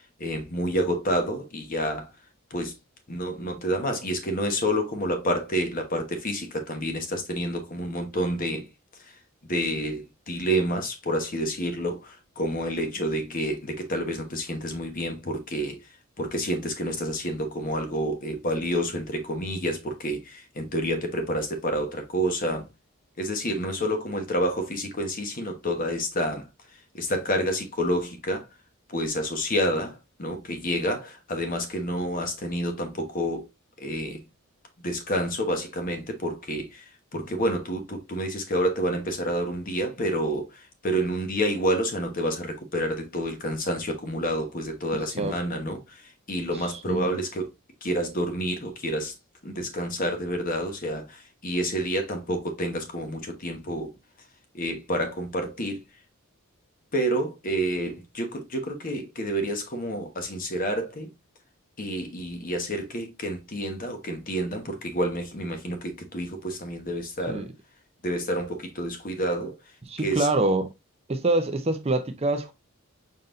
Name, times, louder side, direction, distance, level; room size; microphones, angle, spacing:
voice 1, 0.2-2.1 2.5-2.7 3.1-8.6 9.0-9.1 9.4-15.8 16.2-22.6 23.2-26.5 26.9-28.5 28.9-33.5 33.8-34.2 34.8-47.5 47.8-49.1 49.4-53.9 54.5-55.8 56.9-61.1 61.8-67.5 68.0-69.6 70.0-70.3, equal, 40° left, 1.1 m, -29 dB
voice 2, 46.7-47.1 67.3-67.5 69.9-70.7 71.1-72.5, right 2 dB, 30° right, 0.6 m, -25 dB
5.3 x 4.1 x 2.5 m
head